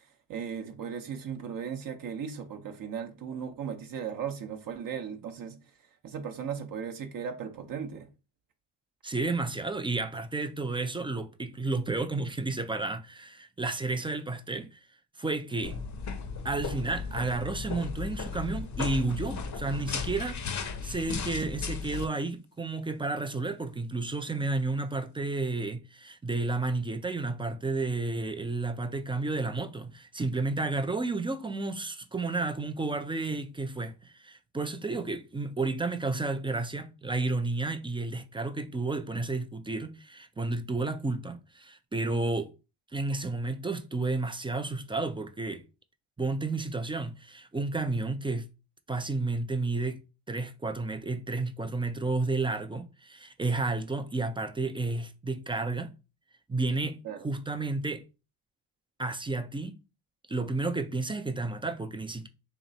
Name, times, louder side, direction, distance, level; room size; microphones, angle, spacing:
voice 1, 0.3-5.6 6.0-8.1 57.0-57.3, right 7 dB, 50° right, 0.8 m, -37 dB
voice 2, 9.0-14.8 15.2-15.8 16.4-42.5 42.9-45.6 46.2-48.5 48.9-50.0 50.3-55.9 56.5-57.0 57.2-58.0 59.0-59.8 60.3-62.3, right 3 dB, 10° right, 0.4 m, -31 dB
sound 1, 15.6-22.1, left 5 dB, 40° left, 0.7 m, -35 dB
3.1 x 2.9 x 3.9 m
cardioid pair, 90°, 45 cm